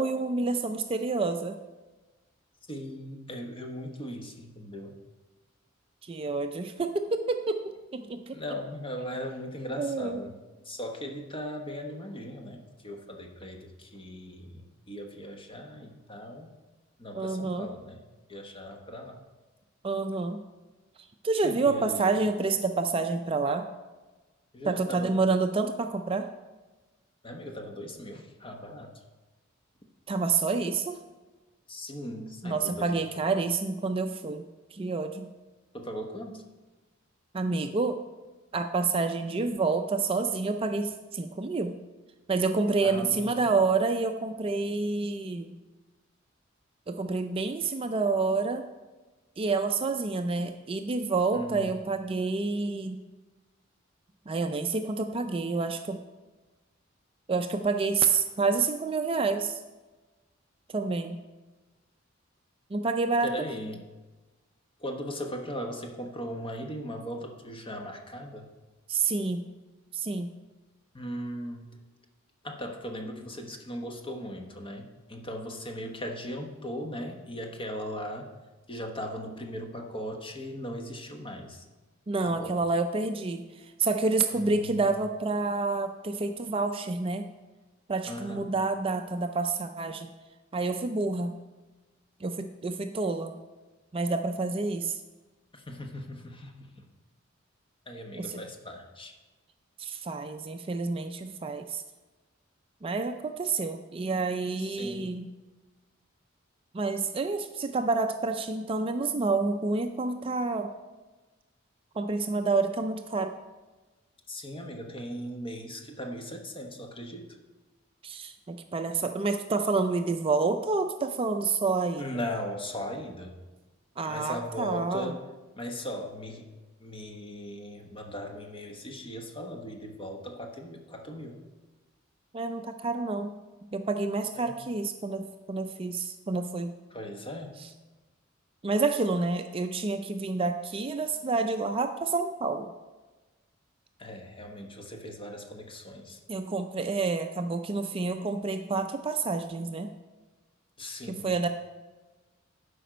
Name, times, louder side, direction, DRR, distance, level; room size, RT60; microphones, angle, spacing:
voice 1, 0.0-1.5 6.0-8.4 9.8-10.2 17.1-17.7 19.8-20.4 21.2-23.7 24.7-26.3 30.1-31.0 32.4-34.4 34.7-35.3 37.3-38.0 38.5-41.8 42.3-45.6 46.9-48.6 49.4-53.0 54.3-56.0 57.3-59.6 60.7-61.2 62.7-63.3 68.9-69.5 69.9-70.3 82.1-83.4 83.8-87.3 87.9-90.1 90.5-91.3 92.2-93.4 93.9-95.0 98.2-98.4 99.8-101.8 102.8-105.3 106.7-110.7 112.0-113.3 118.0-122.1 124.0-125.1 132.3-133.3 133.7-136.7 138.6-142.7 146.3-149.9 151.1-151.5, right 3 dB, 30° right, 7 dB, 0.4 m, -28 dB
voice 2, 2.7-4.9 8.3-10.4 10.6-16.5 17.0-18.0 18.3-19.2 21.3-22.1 24.5-25.1 27.2-28.9 31.7-33.1 35.7-36.4 42.8-43.5 51.3-51.7 63.2-63.8 64.8-68.5 70.9-71.8 72.4-78.3 78.7-81.6 82.2-82.6 84.3-84.9 88.1-88.5 95.5-96.8 97.9-99.1 104.6-105.1 114.3-117.4 122.0-123.4 124.1-125.2 125.5-126.5 126.8-131.4 134.4-134.5 136.9-137.5 144.0-146.2 150.8-151.3, equal, 25° left, 3 dB, 1.0 m, -38 dB
12.0 x 5.1 x 5.1 m, 1.2 s
head